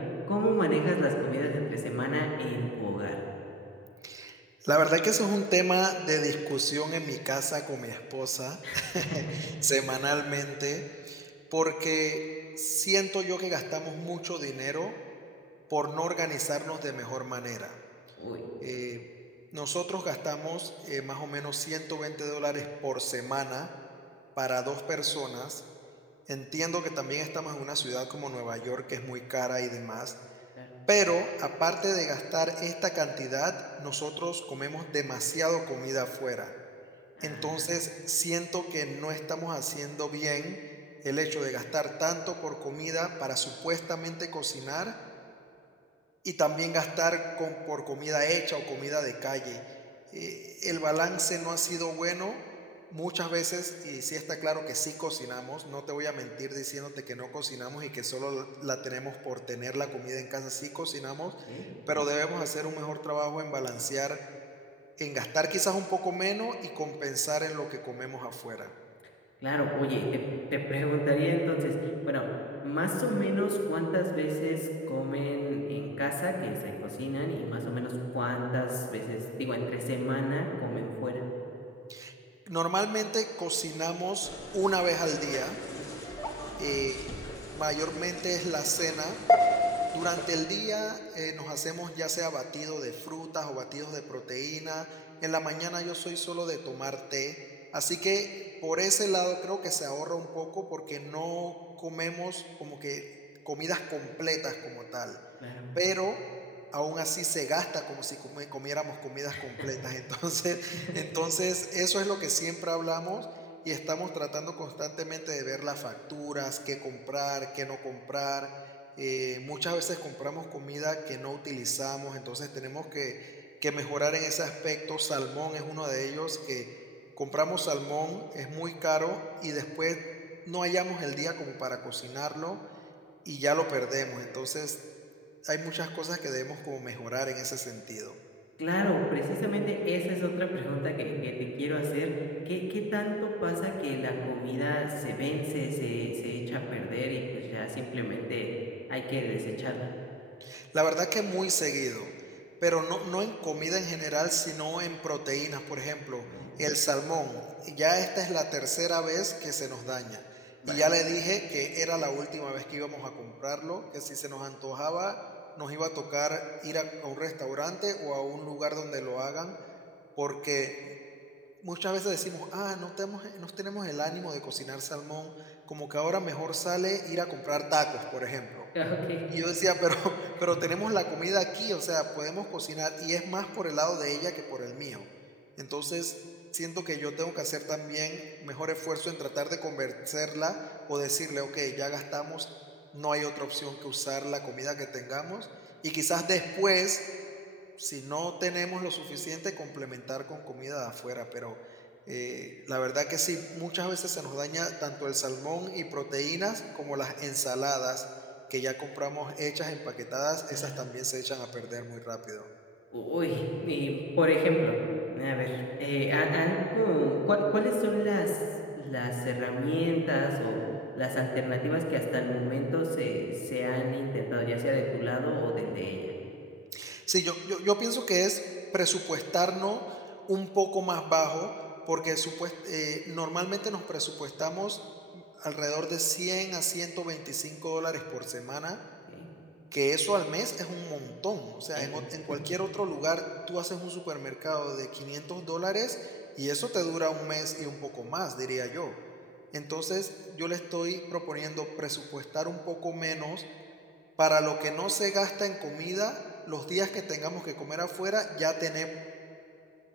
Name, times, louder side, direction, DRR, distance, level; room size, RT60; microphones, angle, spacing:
voice 1, 0.3-3.2 8.6-9.2 18.2-18.4 30.6-30.7 37.2-37.6 61.5-61.6 69.4-70.2 70.5-71.7 72.1-72.2 72.6-81.2 86.5-86.8 105.4-105.6 109.3-109.7 138.6-142.1 142.5-148.5 148.9-149.9 156.3-156.5 160.6-160.8 178.7-179.2 210.5-210.7 212.9-214.8 215.1-218.3 218.8-220.6 221.0-226.1 239.1-239.3 241.7-241.9, equal, 85° left, 2 dB, 1.6 m, -30 dB
voice 2, 4.0-12.2 12.6-14.9 15.7-17.7 18.6-19.0 19.5-23.7 24.4-25.6 26.3-30.1 30.9-36.5 37.2-40.6 41.0-44.9 46.2-49.8 50.1-52.4 52.9-64.2 65.0-68.7 81.9-82.1 82.5-85.6 86.0-86.1 86.6-87.1 87.5-89.2 89.9-97.3 97.7-98.3 98.6-101.5 101.8-103.0 103.5-105.2 105.4-106.2 106.7-113.3 113.6-118.5 119.0-123.3 123.6-126.7 127.2-130.0 130.5-132.6 133.3-134.8 135.4-138.1 150.4-165.2 165.6-169.5 170.2-170.7 171.6-178.7 179.3-185.0 185.6-186.1 186.5-192.5 192.9-195.5 195.8-197.0 197.8-201.8 202.1-208.0 208.5-212.4 226.7-228.4 228.7-234.8 235.1-238.8 239.7-248.9 249.5-253.4 254.2-256.2 256.5-258.9, right 2 dB, 20° right, 9 dB, 0.5 m, -32 dB
sound 1, 84.2-90.4, left 1 dB, 20° left, 1.0 m, -32 dB
13.0 x 8.8 x 7.3 m, 2.8 s
head